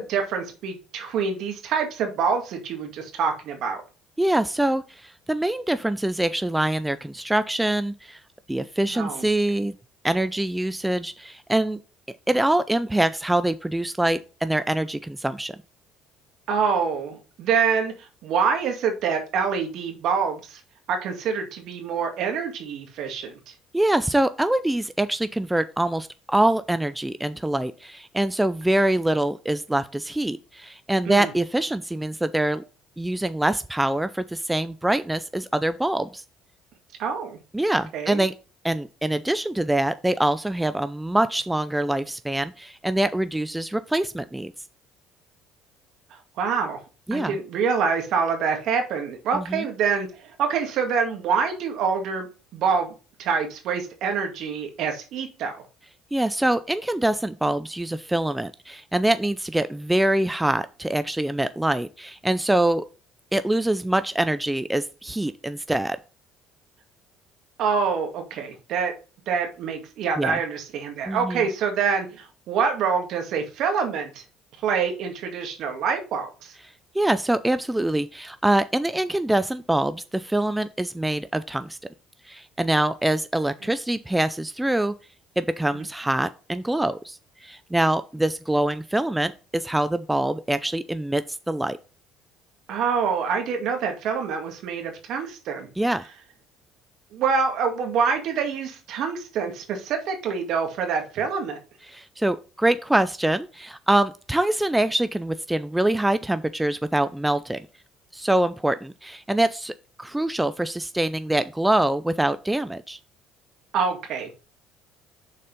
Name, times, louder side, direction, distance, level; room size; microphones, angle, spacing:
voice 1, 0.0-3.8 8.9-9.3 16.5-17.9 18.2-20.6 20.9-23.4 31.1-31.3 37.0-37.4 37.9-38.2 46.1-46.8 47.1-52.3 52.5-52.9 53.2-55.5 67.6-68.9 69.3-74.2 74.6-76.5 85.7-85.8 92.7-95.7 97.1-101.6 113.7-114.4, right 6 dB, 65° right, 2.0 m, -26 dB
voice 2, 4.2-8.2 8.5-9.7 10.0-11.8 12.3-15.6 23.7-32.6 33.0-36.2 37.5-38.3 38.6-44.5 47.1-47.4 49.3-49.7 56.1-62.8 63.3-66.0 70.2-70.4 71.1-71.5 76.9-81.8 82.3-84.9 85.4-91.8 95.8-96.1 101.9-107.6 108.1-113.0, right 1 dB, 10° right, 0.5 m, -24 dB
6.7 x 4.2 x 5.2 m
supercardioid pair, 75°, 0 cm